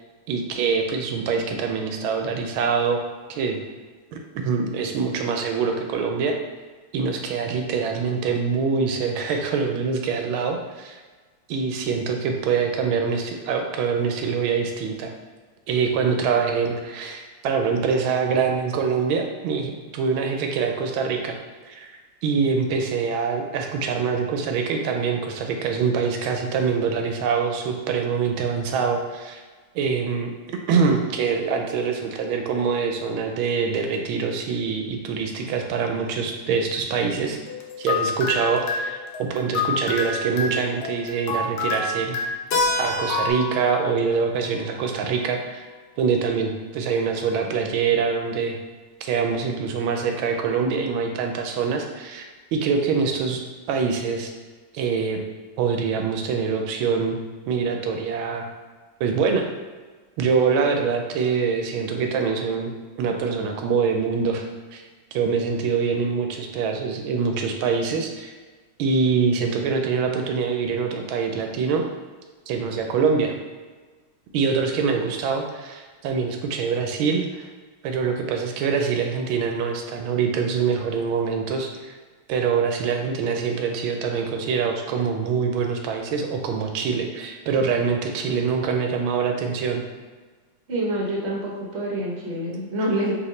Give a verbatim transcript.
y que pues, es un país que también está dolarizado, que es mucho más seguro que Colombia y nos queda literalmente muy cerca de Colombia, nos queda al lado y siento que puede cambiar un, esti- ah, puede haber un estilo de vida distinta. Eh, cuando trabajé para una empresa grande en Colombia, mi- tuve una jefe que era de Costa Rica y empecé a, a escuchar más de Costa Rica y también Costa Rica es un país casi también dolarizado, supremamente avanzado, em, que antes resulta ser como de zonas de, de retiros y, y turísticas para muchos de estos países. Si has escuchado o ponte a escuchar y verás que mucha gente dice ir a retirarse a Costa Rica o ir de vacaciones a Costa Rica, donde también pues hay una zona playera, donde quedamos incluso más cerca de Colombia y no hay tantas zonas. Y creo que en estos países eh, podríamos tener opción migratoria pues buena. Yo la verdad eh, siento que también soy un- una persona como de mundo. Yo me he sentido bien en muchos pedazos, en muchos países y siento que no he tenido la oportunidad de vivir en otro país latino que no sea Colombia. Y otros que me han gustado, también escuché de Brasil, pero lo que pasa es que Brasil y Argentina no están ahorita en sus mejores momentos, pero Brasil y Argentina siempre han sido también considerados como muy buenos países o como Chile, pero realmente Chile nunca me ha llamado la atención. Sí, no, yo tampoco podría en Chile. No le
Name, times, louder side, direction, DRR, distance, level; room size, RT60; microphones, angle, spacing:
voice 1, 0.3-3.0 3.3-3.6 4.1-6.4 6.9-11.0 11.5-15.1 15.7-21.4 21.7-21.9 22.2-29.4 29.7-37.4 37.8-42.2 42.7-45.7 46.0-48.6 49.0-52.2 52.5-53.4 53.7-54.3 54.7-55.2 55.6-57.2 57.5-58.5 59.0-59.5 60.2-64.4 64.7-64.8 65.1-68.3 68.8-71.8 72.5-73.3 74.3-77.5 77.8-81.9 82.3-89.8, right 5 dB, 85° right, 3 dB, 1.4 m, -24 dB
sound 1, 37.5-43.3, left 3 dB, 85° left, 1.5 m, -28 dB
Keyboard (musical), 42.5-47.0, left 2 dB, 65° left, 1.2 m, -30 dB
voice 2, 90.7-93.1, right 1 dB, 50° right, -3 dB, 0.8 m, -26 dB
4.8 x 2.8 x 3.1 m, 1.4 s
omnidirectional pair, 2.2 m